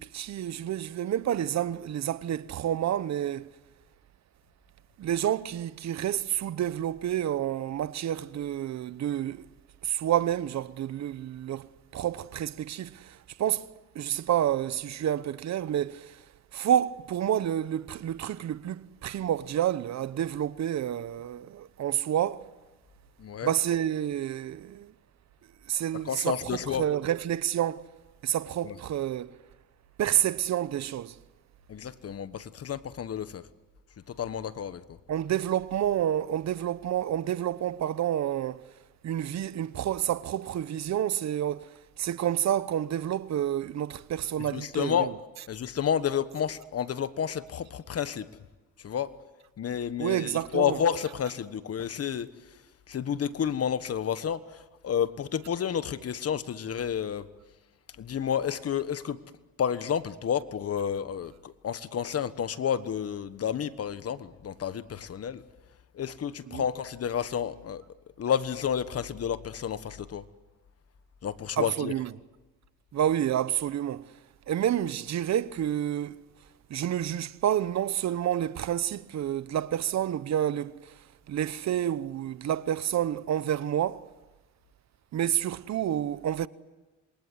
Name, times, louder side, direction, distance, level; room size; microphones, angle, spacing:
voice 1, 0.0-3.5 5.0-9.5 9.8-13.7 13.9-16.2 16.5-22.4 23.4-24.9 25.7-26.4 26.8-27.9 28.2-29.3 30.0-31.2 35.1-38.6 39.0-45.1 50.0-50.8 66.5-66.6 71.6-72.1 72.9-74.1 74.5-76.2 76.7-80.9 81.3-84.1 85.1-86.5, right 11 dB, 65° right, 1.0 m, -29 dB
voice 2, 23.2-23.5 26.0-26.8 28.6-28.8 31.7-33.4 34.1-35.0 44.4-45.1 45.5-48.3 48.8-49.1 49.6-52.3 52.9-57.3 58.0-59.2 59.6-65.4 65.9-67.8 68.2-70.2 71.2-71.9, left 8 dB, 50° left, 1.4 m, -30 dB
27.5 x 22.5 x 9.6 m
cardioid pair, 90°, 30 cm